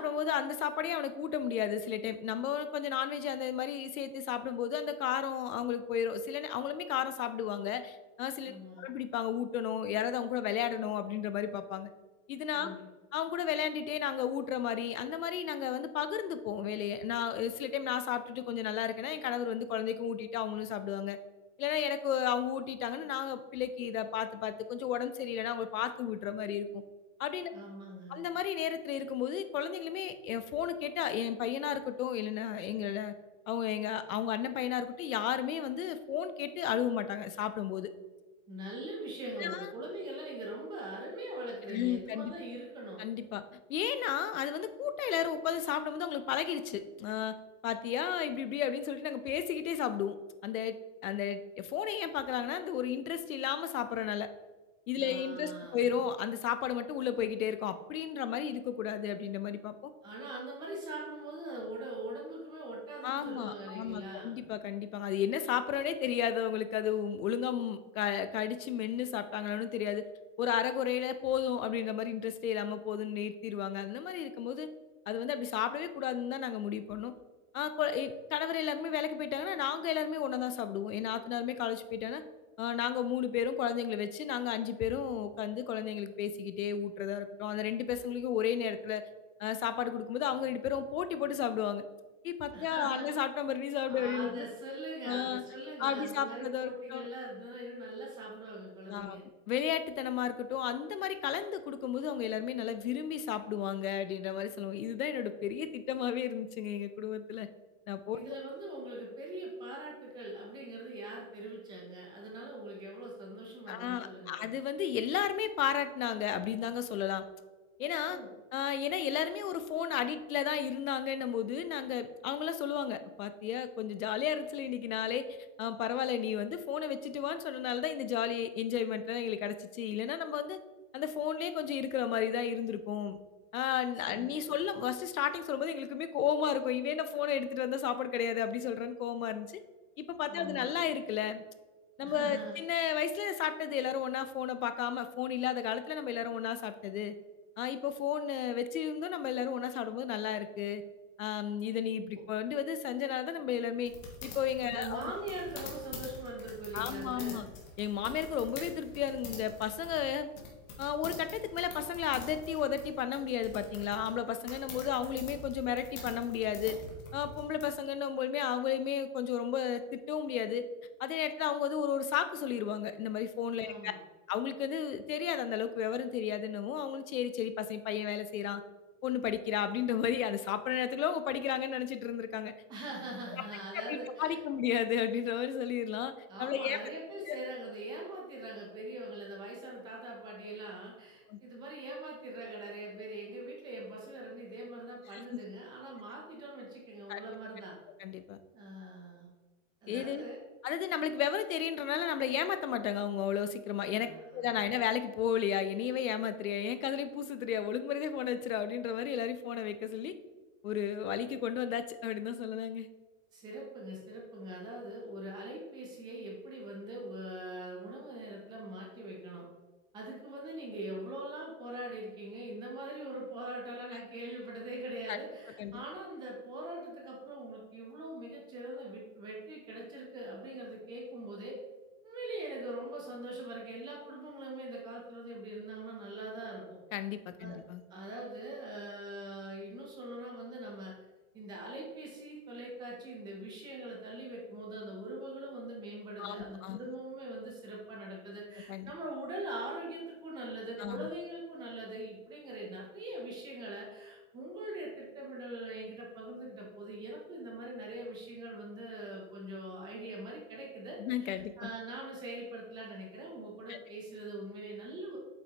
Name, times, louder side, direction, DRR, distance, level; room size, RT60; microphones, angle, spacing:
voice 1, 0.0-8.5 8.8-11.9 12.3-12.7 13.1-21.2 21.6-26.8 27.2-27.5 28.1-33.1 33.5-37.9 39.4-39.7 41.7-42.3 43.0-43.4 43.7-47.3 47.6-50.2 50.4-50.8 51.0-54.3 54.9-59.9 63.0-70.0 70.4-74.7 75.1-77.1 77.5-82.2 82.6-89.0 89.4-91.8 92.2-94.5 95.1-95.4 95.8-97.1 98.9-99.2 99.5-107.5 107.9-108.2 113.7-117.3 117.8-118.2 118.5-125.3 125.6-130.6 130.9-133.2 133.5-139.6 140.0-141.4 142.0-147.1 147.6-150.8 151.2-153.9 154.2-155.0 156.7-157.5 157.8-160.3 160.8-166.8 167.1-170.6 171.0-173.9 174.3-178.6 179.0-182.5 183.3-183.4 183.7-186.1 186.4-186.8 187.3-187.4 191.3-191.4 195.1-195.2 197.1-197.2 198.0-198.4 199.9-200.2 200.6-210.1 210.6-212.9 225.1-225.2 225.6-225.8 236.9-237.8 246.2-246.8 248.7-248.9 250.8-251.1 261.0-261.7 263.7-263.8, left 9 dB, 85° left, 11 dB, 0.7 m, -33 dB
voice 2, 8.4-8.9 12.5-12.8 27.5-28.2 38.5-43.0 55.0-56.0 60.0-64.4 92.5-93.1 93.8-99.2 108.1-114.5 118.1-118.3 134.1-134.6 140.3-140.7 142.0-142.6 152.1-152.2 154.6-157.5 173.6-174.0 182.7-184.4 186.3-197.7 198.5-199.3 199.8-200.4 203.9-204.5 213.3-219.5 219.9-231.6 232.0-236.8 237.4-237.6 237.9-240.9 241.3-265.2, right 1 dB, 10° right, -2 dB, 0.6 m, -42 dB
sound 1, 153.9-167.7, left 4 dB, 35° left, 1.3 m, -46 dB
7.9 x 5.3 x 2.9 m, 1.2 s
supercardioid pair, 175°, 40 cm